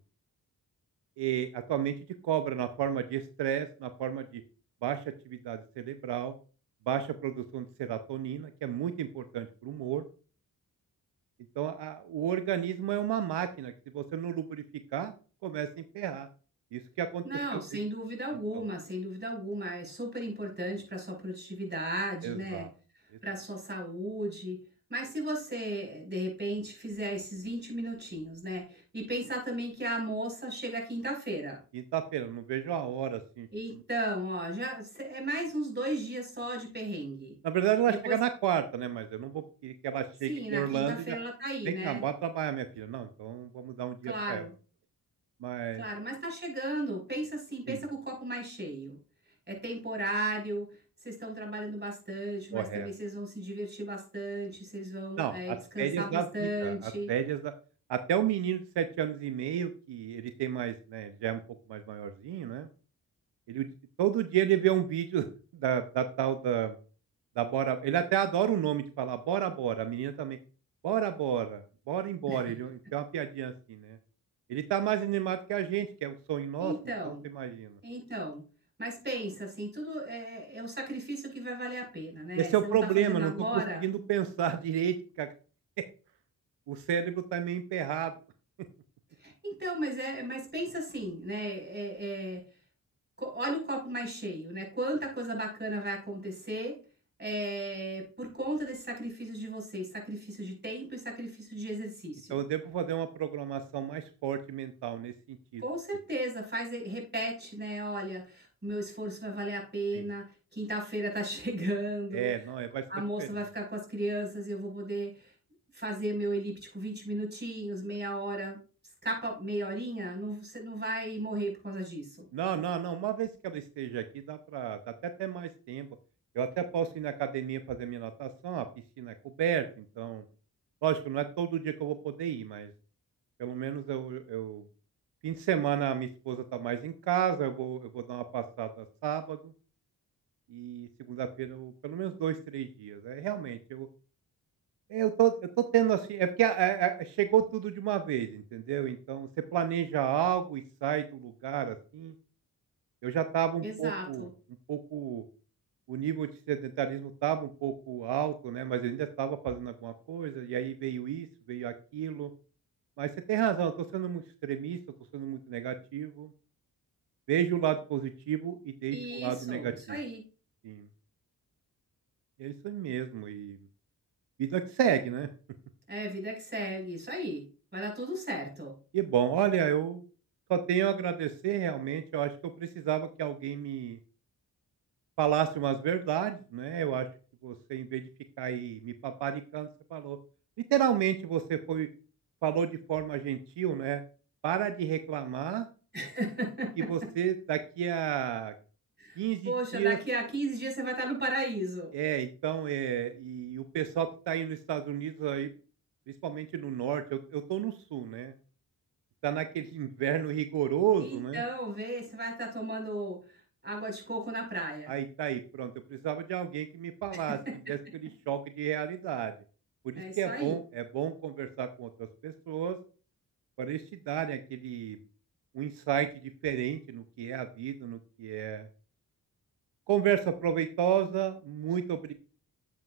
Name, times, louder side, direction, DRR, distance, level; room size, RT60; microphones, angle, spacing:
voice 1, 1.2-1.9 2.2-4.4 4.8-6.3 6.9-10.0 11.6-14.6 14.9-15.1 15.4-16.3 16.7-17.2 17.5-17.6 18.5-18.6 22.2-22.7 31.7-33.5 37.4-41.2 41.6-44.4 45.4-45.8 47.7-47.8 52.5-52.9 55.2-57.5 57.9-61.4 61.7-62.7 63.5-63.7 64.0-65.3 65.5-66.7 67.4-70.4 70.8-74.0 74.5-76.7 77.0-77.8 82.3-85.3 86.7-88.1 102.3-105.6 109.9-110.0 112.1-112.8 113.2-113.3 122.3-125.9 126.4-128.7 129.0-130.2 130.8-132.7 133.4-134.6 135.2-139.5 140.5-143.9 144.9-152.1 153.0-154.3 154.7-155.2 155.9-162.3 163.0-164.8 165.1-166.3 167.3-170.0 170.6-170.9 172.4-173.6 174.4-175.3 178.9-180.0 180.5-184.0 185.2-187.1 187.4-188.0 188.4-190.2 190.7-191.9 192.4-194.0 194.4-195.7 196.8-198.5 199.2-200.0 201.9-205.5 206.2-208.3 209.2-211.4 214.9-217.4 217.7-219.3 219.8-222.8 223.6-225.0 225.5-228.7 229.9-232.1, right 10 dB, 80° right, 10 dB, 0.6 m, -31 dB
voice 2, 17.2-22.7 23.2-24.6 24.9-31.6 33.5-37.4 37.9-38.2 40.3-42.0 44.0-44.5 45.8-49.0 49.5-57.1 72.3-72.4 76.6-77.3 77.8-78.4 78.8-83.8 89.2-92.4 93.2-96.8 97.2-102.4 105.6-110.2 110.5-112.3 112.9-115.3 115.7-118.6 119.0-122.3 153.6-154.3 168.9-170.2 175.9-177.4 177.7-178.7 195.9-196.9 199.0-201.9 211.0-214.9 217.1-217.9 220.0-220.5, right 1 dB, 25° right, 1 dB, 4.9 m, -35 dB
11.0 x 7.4 x 2.4 m, 0.37 s
supercardioid pair, 40°, 40 cm